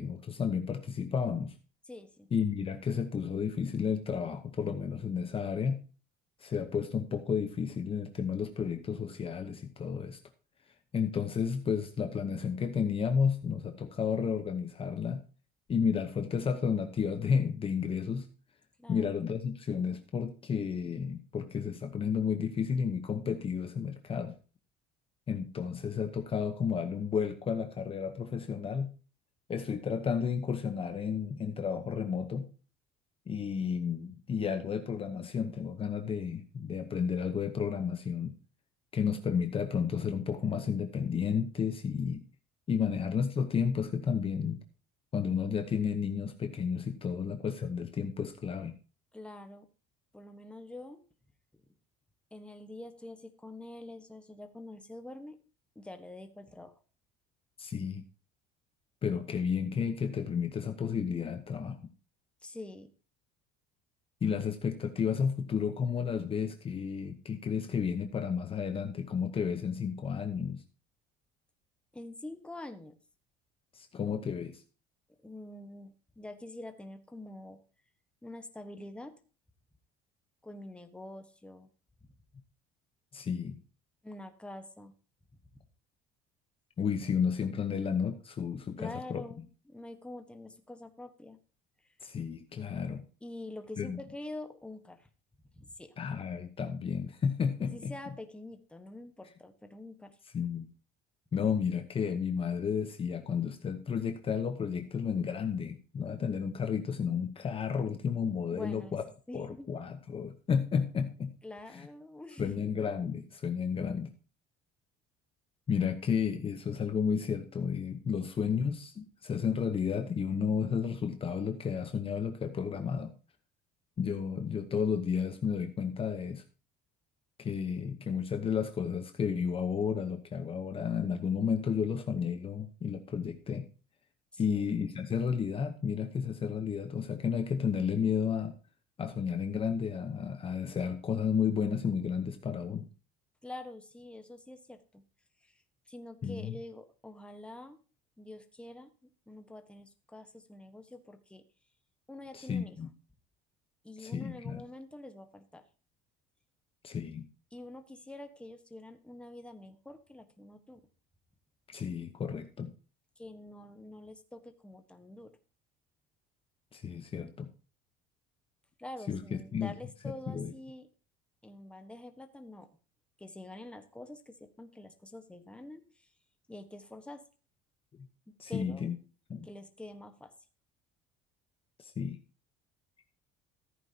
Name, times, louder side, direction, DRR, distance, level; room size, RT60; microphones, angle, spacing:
voice 1, 0.0-1.5 2.3-5.8 6.4-10.2 10.9-15.2 15.7-18.3 18.9-24.3 25.3-28.9 29.5-32.5 33.3-38.3 38.9-42.2 42.7-44.6 45.1-48.7 57.6-58.0 59.0-61.8 64.2-70.6 73.7-74.6 83.1-83.6 86.8-89.2 92.0-93.0 93.8-94.0 96.0-97.9 100.3-100.7 101.3-109.0 109.3-111.3 111.7-111.9 112.4-114.1 115.7-123.1 124.0-126.4 127.4-133.7 134.4-138.5 139.0-142.8 146.2-146.6 152.3-152.9 154.0-154.6 156.8-157.3 161.7-162.7 166.7-167.5 169.1-169.7 170.0-170.5 178.4-179.0 179.3-179.5 181.8-182.2, left 6 dB, 30° left, 8 dB, 0.9 m, -32 dB
voice 2, 1.9-2.3 18.8-19.1 49.1-49.7 50.1-51.0 52.3-55.4 55.7-56.8 62.4-62.9 71.9-72.9 75.2-77.6 78.2-79.1 80.4-81.7 84.0-84.9 88.8-91.4 93.2-95.1 95.6-95.9 97.6-100.1 108.5-109.0 109.3-109.8 111.4-112.7 134.5-134.6 143.4-145.0 145.4-145.6 145.9-147.8 148.2-148.9 149.3-151.4 152.1-152.8 153.8-155.6 157.5-160.8 163.2-165.3 168.8-170.9 171.4-172.7 173.2-176.1 176.5-177.2 178.3-178.9 179.4-180.3, left 1 dB, 5° left, 7 dB, 1.3 m, -46 dB
14.5 x 9.1 x 2.8 m, 0.36 s
cardioid pair, 120°, 18 cm